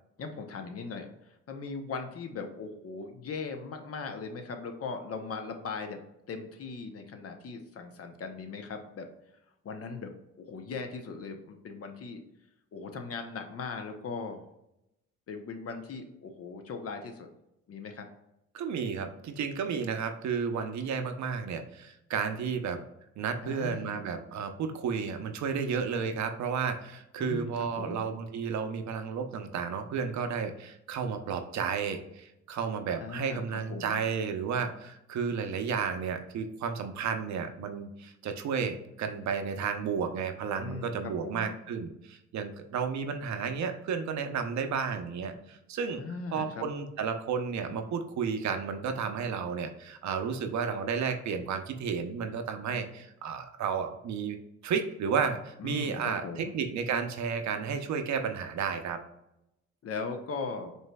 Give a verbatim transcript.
งั้นผมถามอย่างงี้หน่อยมันมีวันที่แบบโอ้โฮแย่มากๆเลยไหมครับแล้วก็เรามาระบายแบบเต็มที่ในขณะที่สังสรรค์กันมีไหมครับแบบวันนั้นแบบโอ้โฮแย่ที่สุดเลยมันเป็นวันที่โอ้โฮทำงานหนักมากแล้วก็เป็นเป็นวันที่โอ้โฮโชคร้ายที่สุดมีไหมครับก็มีครับจริงๆก็มีนะครับคือวันที่แย่มากๆเนี่ยการที่แบบนัดเพื่อนอามาแบบเอ่อพูดคุยอะมันช่วยได้เยอะเลยครับเพราะว่าคือือพอมครับผมเราบางทีเรามีพลังลบต่างๆเนาะเพื่อนก็ได้เข้ามาปลอบใจเข้ามาแบบอาให้คกำลังใจรับผมหรือว่าคือหลายๆอย่างเนี่ยคือความสัมพันธ์เนี่ยมันจะช่วยกันไปในทางบวกไงพลังอืมมันก็จะบวกครับผมมากขึ้นอย่างกเรามีปัญหาอย่างเงี้ยเพื่อนก็แนะนำได้บ้างอย่างเงี้ย ซึ่งอาพอครับคนแต่ละคนเนี่ยมาพูดคุยกันมันก็ทำให้เราเนี่ยอ่ารู้สึกว่าเราได้แลกเปลี่ยนความคิดเห็นมันก็ทำให้อ่าเราอะมีทริกหรือว่าอืมีอ่ามครับผม เทคนิคในการแชร์กันให้ช่วยแก้ปัญหาได้ครับแล้วก็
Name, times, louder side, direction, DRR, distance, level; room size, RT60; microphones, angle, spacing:
voice 1, 0.2-6.0 6.3-9.1 9.6-12.2 12.7-14.4 15.3-17.3 17.7-18.1 23.4-24.0 27.2-28.1 33.0-34.0 40.6-41.6 46.0-46.6 55.6-56.5 59.8-60.7, left 4 dB, 50° left, 5 dB, 0.8 m, -39 dB
voice 2, 18.5-22.8 23.2-46.0 46.3-54.4 54.6-59.0, right 6 dB, 65° right, 7 dB, 0.7 m, -32 dB
5.3 x 3.2 x 2.2 m, 0.85 s
cardioid pair, 90°, 30 cm